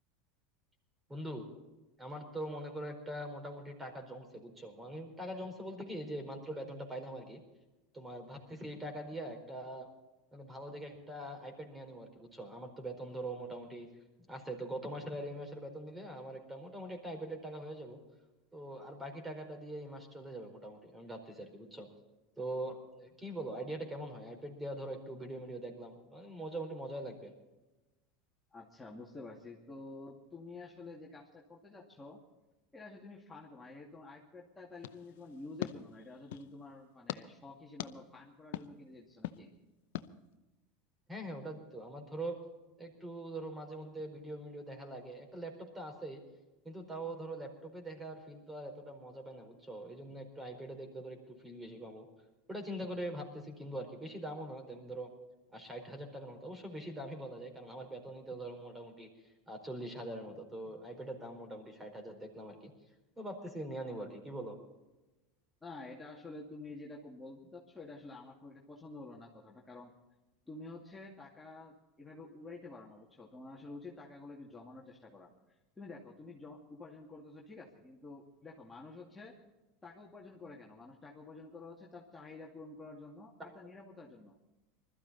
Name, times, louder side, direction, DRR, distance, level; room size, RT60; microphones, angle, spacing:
voice 1, 1.1-1.5 2.0-7.4 7.9-9.9 10.3-13.9 14.3-18.0 18.5-21.9 22.4-27.3 41.1-42.4 42.8-46.2 46.6-52.1 52.5-55.1 55.5-62.7 63.2-64.6 83.4-83.6, right 1 dB, 15° right, 5 dB, 4.5 m, -43 dB
voice 2, 28.5-32.2 32.7-39.5 65.6-69.9 70.5-75.3 75.8-79.4 79.8-84.4, left 3 dB, 15° left, -3 dB, 2.3 m, -49 dB
sound 1, 34.8-36.5 37.1-37.2 37.8-37.9 38.5-38.7 39.2-39.4 39.9-40.1, left 14 dB, 75° left, 0.7 m, -41 dB
21.0 x 13.5 x 4.2 m, 1.1 s
hypercardioid pair, 90°, 0 cm